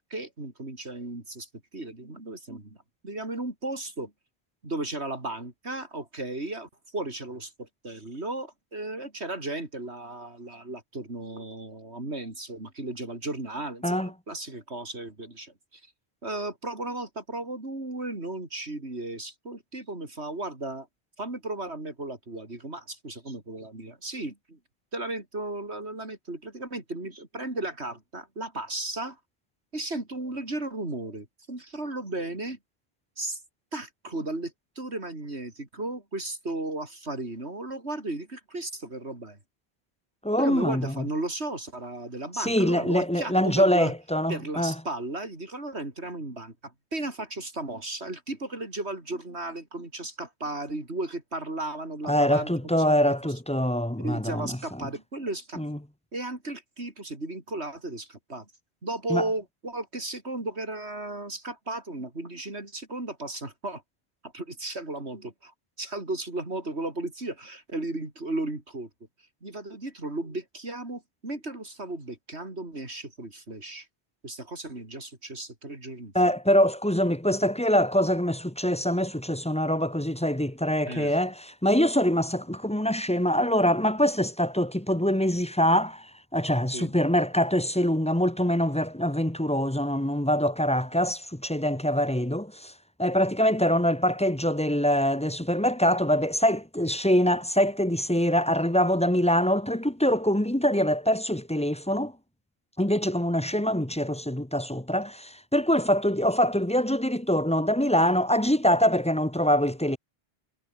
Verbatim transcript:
che comincia a insospettire, dico, ma dove stiamo andando? Viviamo in un posto dove c'era la banca, ok, fuori c'era lo sportello eh, e c'era gente là, là, là attorno a me, insomma, chi leggeva il giornale, insomma, mm. classiche cose e via dicendo. Uh, provo una volta, provo due, non ci riesco. Il tipo mi fa, guarda, fammi provare a me con la tua. Dico, ma scusa, come con la mia? Sì, te la metto, la, la metto lì. Praticamente mi prende la carta, la passa e sento un leggero rumore. Controllo bene, stacco dal lettore magnetico questo affarino, lo guardo e gli dico, e questo che roba è? Oh, no, guarda, fa, non lo so, sarà della banca. Sì, le, le, l'angioletto, no? Per la eh. spalla, gli dico, allora entriamo in banca. Appena faccio sta mossa, il tipo che leggeva il giornale comincia a scappare, i due che parlavano. Era banca, tutto, era tutto... Iniziava Madonna, a scappare, santo. Quello è scappato. Mm. E anche il tipo si è divincolato ed è scappato. Dopo Ma... qualche secondo che era scappato, una quindicina di secondi, passano la polizia con la moto. Salgo sulla moto con la polizia e li rinc- lo rincorro. Gli vado dietro, lo becchiamo. Mentre lo stavo beccando mi esce fuori il flash. Questa cosa mi è già successa tre giorni fa. Eh, però scusami, questa qui è la cosa che mi è successa. A me è successa una roba così, sai, dei tre che eh. è. Ma io sono rimasta come una scema. Allora, ma questo è stato tipo due mesi fa. Cioè, al supermercato Esselunga, molto meno ver- avventuroso. Non, non vado a Caracas, succede anche a Varedo. Eh, praticamente ero nel parcheggio del, del supermercato, vabbè, sai, scena, sette di sera, arrivavo da Milano, oltretutto ero convinta di aver perso il telefono, invece come una scema mi c'ero seduta sopra, per cui il fatto di, ho fatto il viaggio di ritorno da Milano agitata perché non trovavo il telefono.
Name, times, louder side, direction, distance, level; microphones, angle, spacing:
voice 1, 0.1-2.8 3.0-4.1 4.6-15.8 16.2-20.9 21.2-24.6 24.9-29.2 29.7-32.6 33.2-33.4 33.7-39.4 40.4-43.9 44.3-53.0 54.0-55.6 56.1-58.5 58.8-63.8 64.2-68.9 69.4-73.9 74.2-76.1 80.9-81.2 86.7-86.9, right 2 dB, 70° right, 5.1 m, -35 dB
voice 2, 40.2-41.0 42.4-44.7 52.1-54.5 54.8-54.9 55.6-55.8 59.1-59.2 76.1-92.7 93.0-102.1 102.8-110.0, equal, 5° left, 1.0 m, -24 dB
omnidirectional pair, 1.1 m